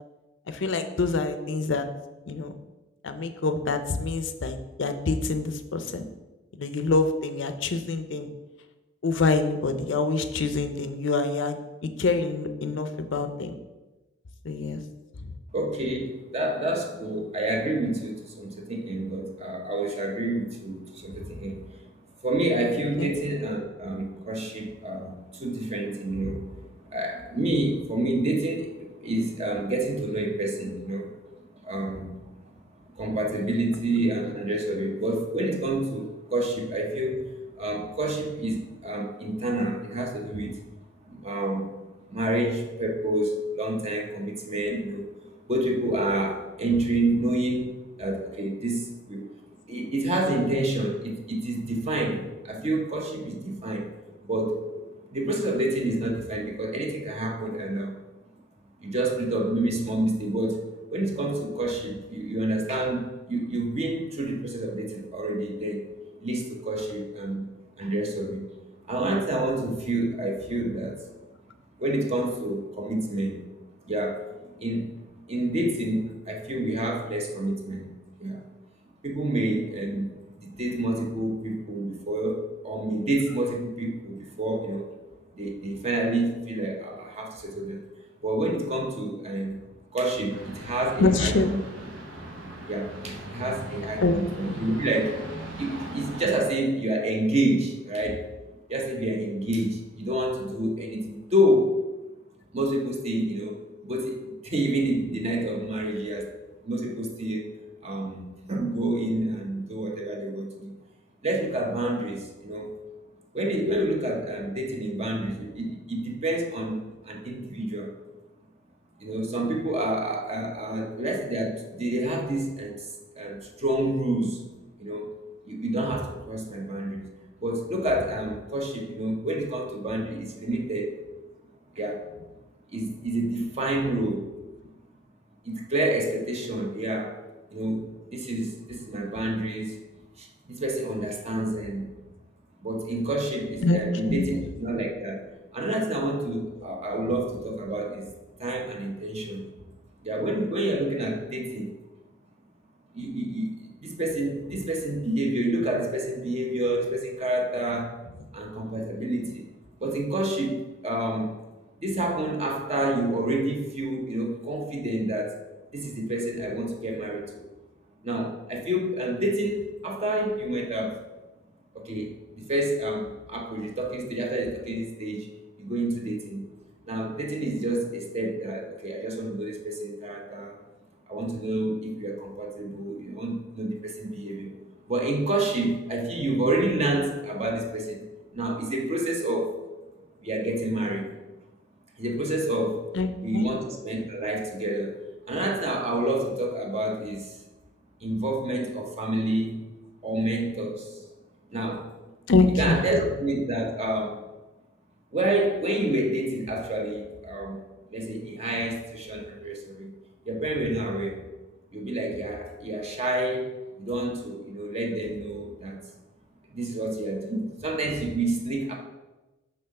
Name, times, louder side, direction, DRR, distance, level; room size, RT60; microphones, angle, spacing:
voice 1, 0.5-1.9 2.3-2.6 3.0-6.0 6.6-8.3 9.0-13.6 14.4-14.8 15.2-15.3 23.0-23.2 91.0-91.5 94.0-94.6 143.6-144.3 192.9-193.5 202.3-202.8, left 3 dB, 70° left, 9 dB, 0.5 m, -26 dB
voice 2, 15.5-21.7 22.2-31.1 31.6-32.2 32.7-37.2 37.5-40.6 41.0-41.7 42.1-45.1 45.5-49.3 49.7-53.9 54.2-58.0 58.8-65.8 66.2-67.5 67.8-68.5 68.9-71.0 71.8-73.4 73.8-74.3 74.6-75.0 75.3-77.9 78.2-78.4 79.0-84.9 85.3-87.9 88.2-89.6 89.9-91.6 92.7-95.2 95.5-98.3 98.7-101.9 102.5-106.3 106.6-107.5 107.8-110.7 111.2-112.7 113.3-118.0 119.0-122.9 123.2-124.4 124.8-125.1 125.5-127.1 127.4-131.0 131.7-132.0 132.7-134.3 135.4-137.2 137.5-139.8 140.2-141.9 142.6-145.2 145.5-148.1 148.4-149.5 150.0-151.7 152.9-158.0 158.3-159.4 159.8-161.4 161.8-165.4 165.7-167.4 168.0-171.0 171.7-175.3 175.6-176.4 176.8-180.6 181.1-184.6 184.9-188.1 188.3-189.6 190.2-191.1 192.0-192.9 193.2-195.0 195.3-197.4 198.0-199.6 200.0-201.0 201.5-201.9 202.6-204.3 205.1-207.6 207.9-209.9 210.3-211.2 211.7-213.5 213.8-215.8 216.5-218.7, right 1 dB, 35° right, 2 dB, 0.8 m, -28 dB
sound 1, 90.3-96.3, right 1 dB, 85° right, 1.1 m, -39 dB
5.6 x 3.6 x 5.3 m, 1.1 s
head